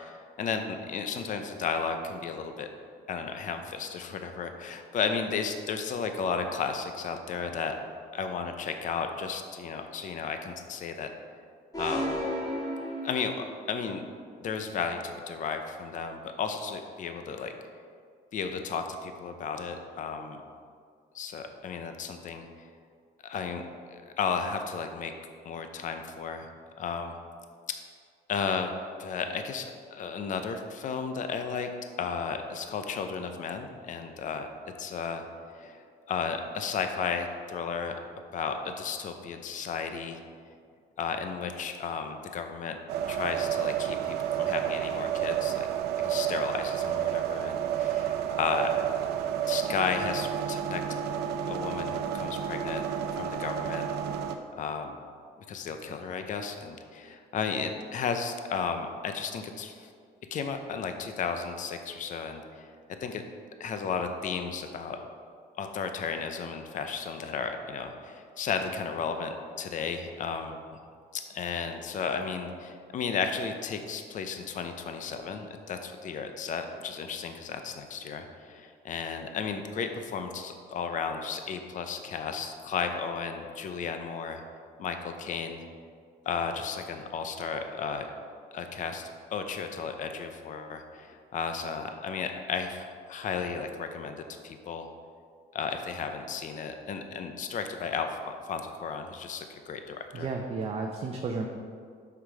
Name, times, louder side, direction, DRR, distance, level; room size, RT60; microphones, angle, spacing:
voice 1, 0.0-2.7 3.1-7.8 8.1-11.1 11.8-12.2 13.0-14.0 14.4-17.5 18.3-20.4 21.1-22.7 23.2-23.6 23.9-25.1 25.4-26.5 26.8-27.2 27.7-27.8 28.3-28.7 29.0-31.7 32.0-34.5 34.8-35.3 35.5-38.0 38.3-40.2 41.0-42.8 43.1-45.7 46.0-48.7 49.5-50.8 51.5-52.9 53.1-53.9 54.1-54.2 54.6-55.0 55.5-59.9 60.3-62.7 63.0-63.2 63.6-65.0 65.6-70.6 71.1-84.4 84.8-85.6 86.3-88.1 88.5-94.9 95.5-100.3, left 6 dB, 50° left, 7 dB, 0.7 m, -34 dB
sound 1, 11.7-13.7, equal, 20° left, 1.8 m, -33 dB
sound 2, 42.9-54.4, right 10 dB, 75° right, 0.6 m, -30 dB
voice 2, 100.1-101.5, right 4 dB, 35° right, 1 dB, 0.7 m, -32 dB
6.2 x 5.9 x 4.8 m, 2.1 s
cardioid pair, 110°, 17 cm